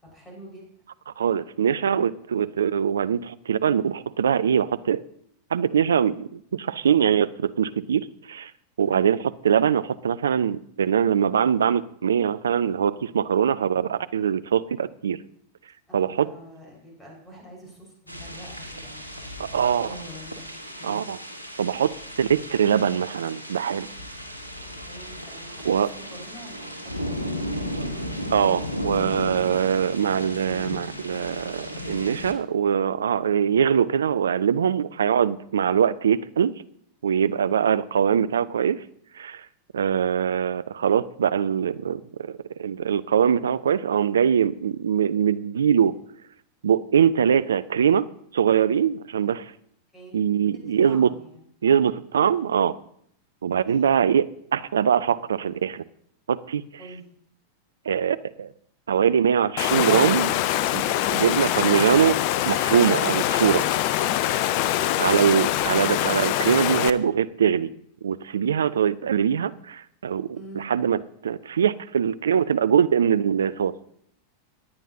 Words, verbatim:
طب حلو جدا. خالص نشا وت... وت... وبعدين تحطي لبن، وحط بقى ايه، وحط حبه نشا مش وحشين يعني بس مش كتير، وبعدين احط لبن، واحط مثلا، لان انا لما بعمل بعمل كميه مثلا اللي هو كيس مكرونه، فببقى عايز الصوص يبقى كتير، فبحط. اه بيبقى الواحد عايز الصوص مغرقة كده اه مكرونة ولا اه مم. فبحط لتر لبن مثلا بحاله. و حلو، كيس مكرونة ولا بتحط كمية أكبر؟ اه ومع ال مع ال النشا ويغلوا كده واقلبهم، وهيقعد مع الوقت يتقل، ويبقى بقى القوام بتاعه كويس. آه خلاص بقى ال- ال- القوام بتاعه كويس، اقوم جاي م- مديله بقين ثلاثة كريمة صغيرين عشان بس اوكي، ي- تدي طعم يظبط يعني. يظبط الطعم. اه وبعدين اوكي، بقى ايه احلى بقى فقرة في الاخر، حطي قولي. آه حوالي مية وعشرين جرام جبنة بارميجانو مفرومة مبشورة على ال... على ال- على الكريمة دي وهي وهي بتغلي، وتسيبيها تقلبيها أو امم لحد ما ت- تسيح في الكريمة وتبقى جزء من الصوص.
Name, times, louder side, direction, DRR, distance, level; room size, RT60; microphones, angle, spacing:
voice 1, 0.0-0.7 8.8-9.1 15.9-20.4 20.8-21.1 24.9-27.6 49.9-50.2 50.5-51.4 53.7-53.9 56.8-57.0 63.9-64.4 70.3-70.7, right 1 dB, 10° left, -2 dB, 5.1 m, -45 dB
voice 2, 1.2-5.0 5.5-8.5 8.8-9.2 9.4-15.2 15.9-16.3 19.4-19.9 20.8-21.2 21.6-21.9 22.2-23.9 25.7-25.9 27.7-27.9 28.3-36.5 37.0-38.8 39.2-39.4 39.7-46.0 46.6-48.1 48.3-49.5 50.1-51.1 51.6-52.8 53.4-54.3 54.5-55.8 56.3-56.6 57.9-58.5 58.9-60.4 60.7-60.8 61.1-62.1 62.4-63.7 65.0-67.7 68.0-73.7, right 8 dB, 65° right, 15 dB, 0.4 m, -22 dB
sound 1, 18.1-32.3, equal, 85° left, 1.1 m, -35 dB
Water, 59.6-66.9, left 13 dB, 45° left, 0.5 m, -24 dB
19.0 x 9.0 x 2.8 m, 0.67 s
figure-of-eight pair, 90°, 0 cm